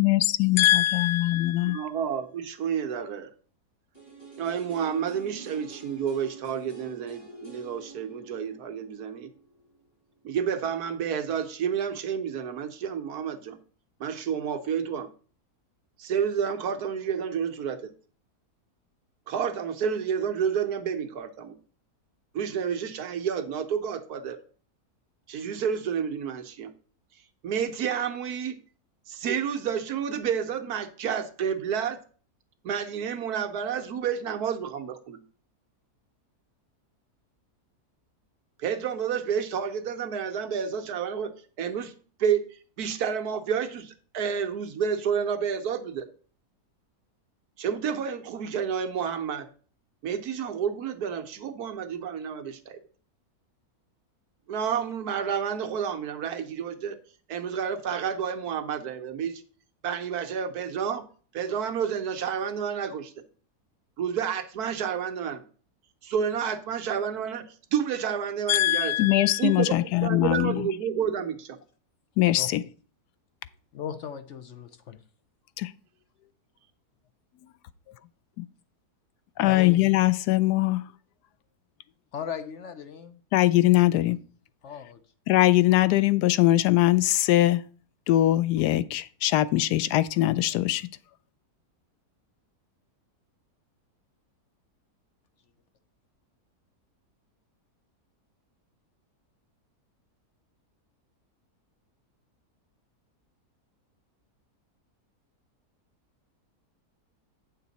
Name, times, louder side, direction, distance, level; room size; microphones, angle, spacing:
voice 1, 0.0-1.9 68.5-70.7 72.2-72.6 75.6-75.7 78.4-78.5 79.4-80.8 83.3-84.2 85.3-87.6 88.1-90.9, left 15 dB, 90° left, 1.1 m, -22 dB
voice 2, 1.6-3.3 4.4-9.3 10.2-13.6 14.0-15.1 16.0-17.8 19.3-21.6 22.3-24.4 25.3-26.7 27.4-28.6 29.1-32.0 32.6-35.2 38.6-41.9 42.2-42.4 42.8-46.1 47.6-49.5 50.0-52.8 54.5-57.0 57.3-59.4 59.8-61.0 61.3-63.1 64.0-65.4 66.0-67.4 67.7-68.9 69.4-71.6, right 7 dB, 75° right, 1.4 m, -30 dB
sound 1, 3.9-9.8 10.2-10.3, right 3 dB, 35° left, 5.6 m, -47 dB
voice 3, 73.7-75.0 79.4-79.8 82.1-83.2 84.6-85.0, left 8 dB, 60° left, 0.9 m, -37 dB
9.1 x 6.8 x 4.1 m
omnidirectional pair, 1.7 m